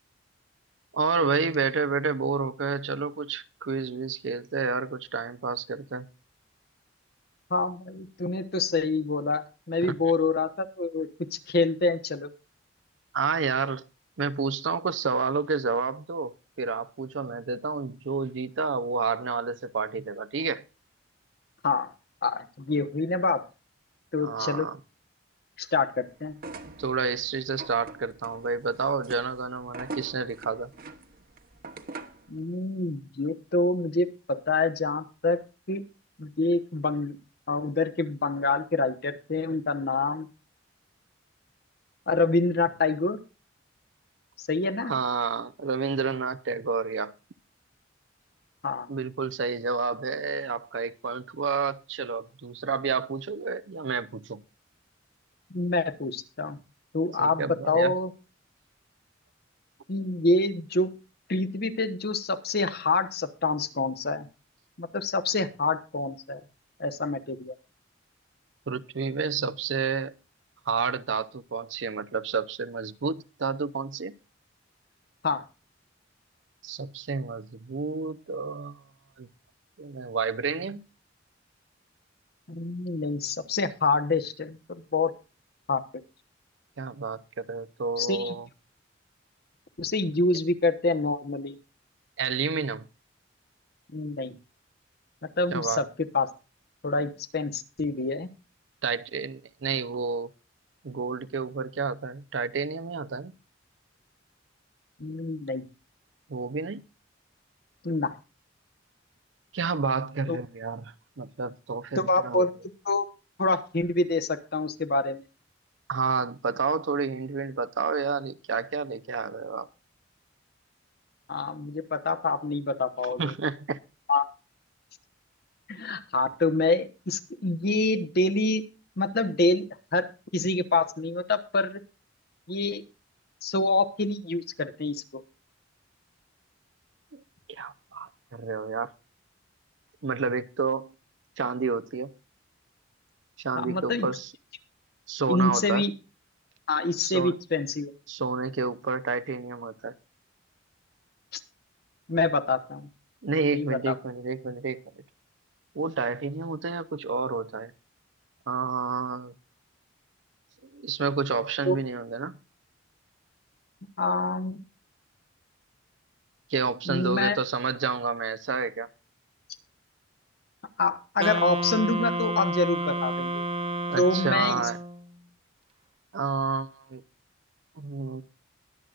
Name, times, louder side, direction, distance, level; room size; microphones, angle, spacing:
voice 1, 0.9-6.1 9.8-9.9 13.1-13.8 14.2-20.6 24.2-24.8 26.8-30.7 44.8-47.1 48.9-54.4 57.2-57.9 68.7-70.1 70.7-74.1 76.6-78.8 79.2-79.3 79.8-80.8 86.8-88.5 92.2-92.8 95.5-95.9 98.8-100.3 100.8-103.3 106.3-106.8 109.5-112.5 115.9-119.7 123.2-123.8 137.1-137.2 137.5-138.9 140.0-140.9 141.4-142.1 143.4-144.3 145.1-145.9 147.0-147.4 148.1-149.9 153.2-155.0 155.7-157.7 158.5-159.3 160.7-162.4 166.5-168.9 173.9-174.8 176.1-177.0 177.8-178.3, right 5 dB, 75° right, 0.6 m, -29 dB
voice 2, 7.5-12.3 21.6-21.9 22.2-23.4 24.1-24.7 25.6-26.4 32.3-35.4 35.7-35.8 36.2-37.2 37.5-40.3 42.1-43.2 44.5-44.9 48.6-48.9 55.5-56.6 56.9-58.1 59.9-60.9 61.3-64.3 64.8-66.4 66.8-67.5 75.2-75.4 82.5-85.1 85.7-85.8 88.0-88.3 89.8-91.6 93.9-94.3 95.4-95.9 96.1-96.3 96.8-98.3 105.0-105.6 107.8-108.2 110.3-110.4 112.0-112.5 112.9-113.0 113.4-115.2 121.3-123.3 124.1-124.2 125.7-128.6 129.0-130.1 130.3-131.8 132.5-132.8 133.4-135.2 143.5-144.1 145.3-145.9 146.7-147.9 151.3-151.4 152.1-152.9 153.5-153.9 161.7-161.8 164.0-164.6 166.9-167.4 170.8-173.4 174.0-174.7, left 3 dB, 55° left, 1.0 m, -26 dB
sound 1, 26.3-32.3, right 3 dB, 50° right, 1.1 m, -43 dB
Wind instrument woodwind instrument, 171.2-175.1, right 1 dB, 30° right, 0.9 m, -30 dB
21.5 x 7.7 x 2.4 m
head